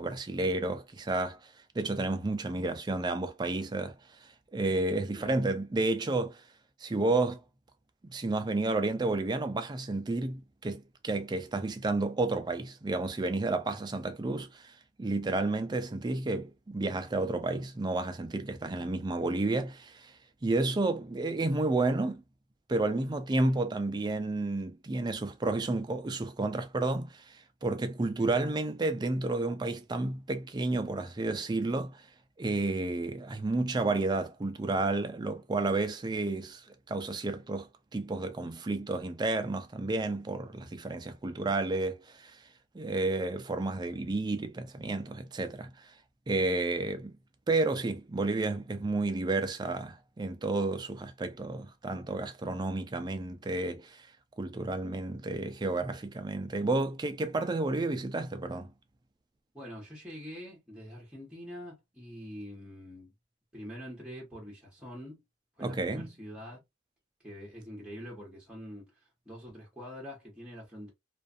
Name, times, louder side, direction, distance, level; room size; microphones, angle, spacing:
voice 1, 0.0-3.9 4.2-6.4 6.8-7.4 8.1-22.2 22.7-32.1 32.4-42.4 42.7-45.9 46.3-47.2 47.5-54.1 54.4-58.7 65.6-66.1, right 2 dB, 20° right, 0.4 m, -31 dB
voice 2, 59.5-63.1 63.5-65.2 65.6-66.6 67.2-68.9 69.3-70.9, equal, 5° right, 1.0 m, -45 dB
2.5 x 2.4 x 2.3 m
head